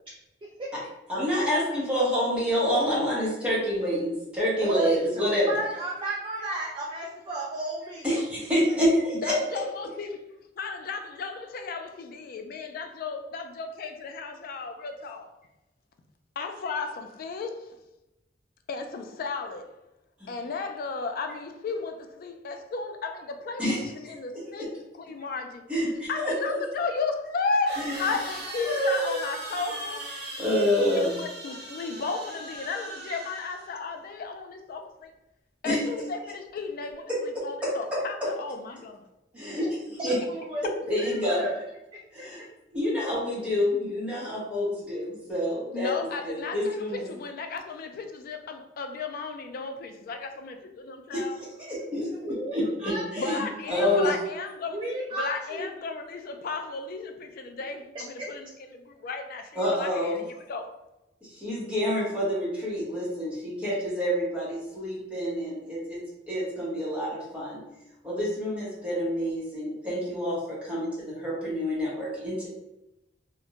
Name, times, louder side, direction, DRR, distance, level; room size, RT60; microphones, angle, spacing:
voice 1, 1.1-5.5 8.0-9.3 20.2-20.3 23.6-23.8 24.3-24.7 25.7-26.6 27.8-27.9 28.7-29.2 30.4-31.1 35.6-35.8 37.1-38.0 39.4-40.2 40.9-41.4 42.1-42.4 42.7-45.9 46.2-47.1 51.1-51.2 51.6-53.4 53.7-54.1 59.5-60.2 61.2-66.0 66.3-67.6 68.0-72.5, equal, 5° right, -7 dB, 0.9 m, -27 dB
voice 2, 5.2-8.2 33.1-33.2 39.3-39.6 40.0-40.6 41.0-41.6 52.1-53.4 53.7-54.2 54.7-55.7 57.9-58.3, right 2 dB, 30° right, -4 dB, 0.4 m, -34 dB
voice 3, 9.1-10.2 10.6-15.3 16.4-17.8 18.7-19.8 20.3-24.7 25.0-25.6 26.1-30.0 31.0-35.1 35.6-39.1 39.5-39.6 45.7-51.4 53.2-54.8 55.1-60.7, left 4 dB, 55° left, 5 dB, 0.3 m, -34 dB
sound 1, 27.7-33.8, right 1 dB, 65° right, 0.9 m, -39 dB
2.5 x 2.1 x 2.8 m, 0.93 s
head